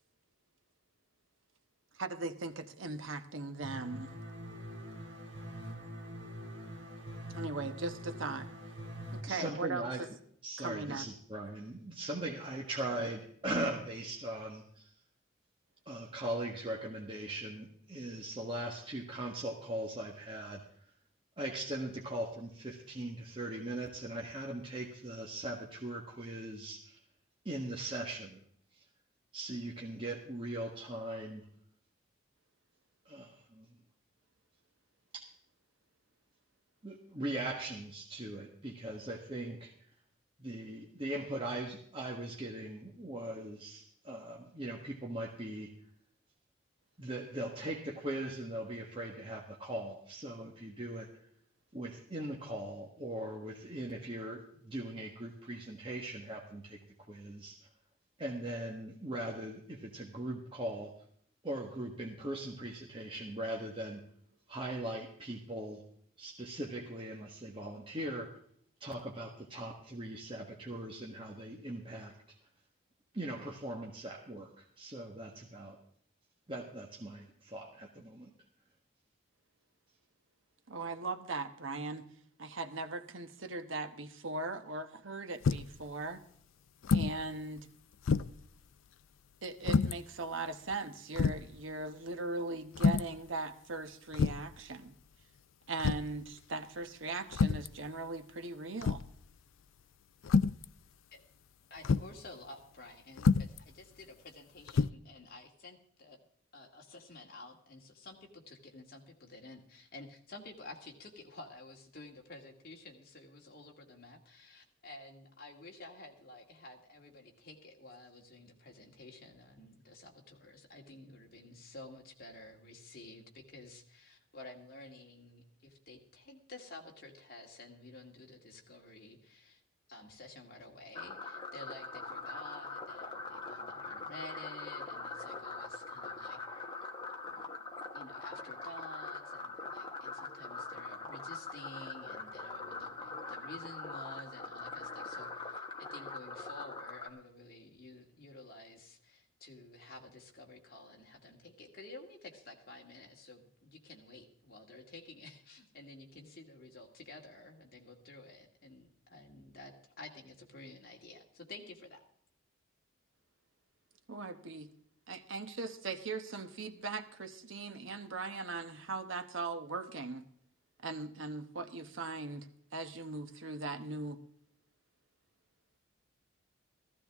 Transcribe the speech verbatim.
How do they think it's impacting them? Anyway, just a thought. Okay, something what else I, is sorry, coming this up? Is Brian. Something I tried based on a colleague's recommendation is the last two consult calls I've had. I extended the call from fifteen to thirty minutes, and I had them take the saboteur quiz in the session, so you can get real time um, reactions to it, because I think the the input I I was getting was um, you know, people might be that they'll take the quiz and they'll be afraid to have the call. So if you do it within the call, or within, if you're doing a group presentation, have them take the quiz. And then rather, if it's a group call or a group in-person presentation, rather than highlight people specifically unless they volunteer, talk about the top three saboteurs and how they impact, you know, performance at work. So that's about, that, that's my thought at the moment. Oh, I love that, Brian. I had never considered that before or heard it before, and it, it makes a lot of sense. You're you're literally getting that first reaction, and that first reaction is generally pretty real. I also love Brian because I just did a presentation and I sent the uh, assessment out, and so some people took it and some people didn't, and some people actually took it while I was doing the presentation, so it was all over the map. And I wish I had like had everybody take it while I was doing the presentation on the saboteurs. I think it would have been so much better received, because what I'm learning, if they take the saboteur test and we don't do the discovery um, session right away, they're like, they forgot, they, they don't read it, and it's like always kind of like, you know, afterthoughts, and like, and sometimes they're resisting, and they don't know what the, the reason was, and all that kind of stuff. So I think going forward, I'm going to really u- utilize to have a discovery call and have them take it, because it only takes like five minutes, so you can wait while they're taking it, and then you can see the result together, and they go through it, and and that, I think, it's a brilliant idea. So thank you for that. Oh, I'd be anxious to hear some feedback, Christine and Brian, on how that's all working, and and what you find as you move through that new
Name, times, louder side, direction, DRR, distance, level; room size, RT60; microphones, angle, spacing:
voice 1, 1.9-4.2 7.3-8.5 9.1-9.8 10.6-11.1 80.7-82.1 82.4-86.2 86.9-87.7 89.4-94.9 95.7-99.0 164.1-164.7 165.1-170.3 170.8-172.5 172.7-174.2, right 3 dB, 85° right, 8 dB, 1.1 m, -39 dB
sound 1, 3.6-9.2, equal, 65° right, 3.9 m, -44 dB
voice 2, 9.3-10.2 10.4-14.9 15.8-20.6 21.4-27.0 27.4-28.4 28.7-28.8 29.3-31.5 33.0-33.8 35.1-35.3 36.8-39.7 40.4-45.7 47.0-51.1 51.7-56.8 57.1-57.7 58.2-60.9 61.4-64.0 64.5-65.8 66.2-68.4 68.8-72.1 73.1-75.8 76.5-78.3, right 1 dB, 25° right, -1 dB, 1.5 m, -40 dB
sound 2, 85.4-85.8 86.8-87.2 87.6-87.7 88.1-88.5 89.6-90.0 90.7-90.8 91.2-91.5 92.8-93.2 94.1-94.5 95.8-96.2 97.3-97.7 98.8-99.2 100.2-100.6 101.8-102.1 103.2-103.6 104.7-104.9, left 5 dB, 90° left, 0.4 m, -28 dB
voice 3, 101.7-106.2 106.5-129.6 129.9-136.8 137.3-137.6 137.9-162.0, left 2 dB, 50° left, 0 dB, 2.1 m, -52 dB
sound 3, 130.9-147.1, left 3 dB, 25° left, 1.2 m, -43 dB
15.0 x 14.5 x 3.6 m, 0.63 s
head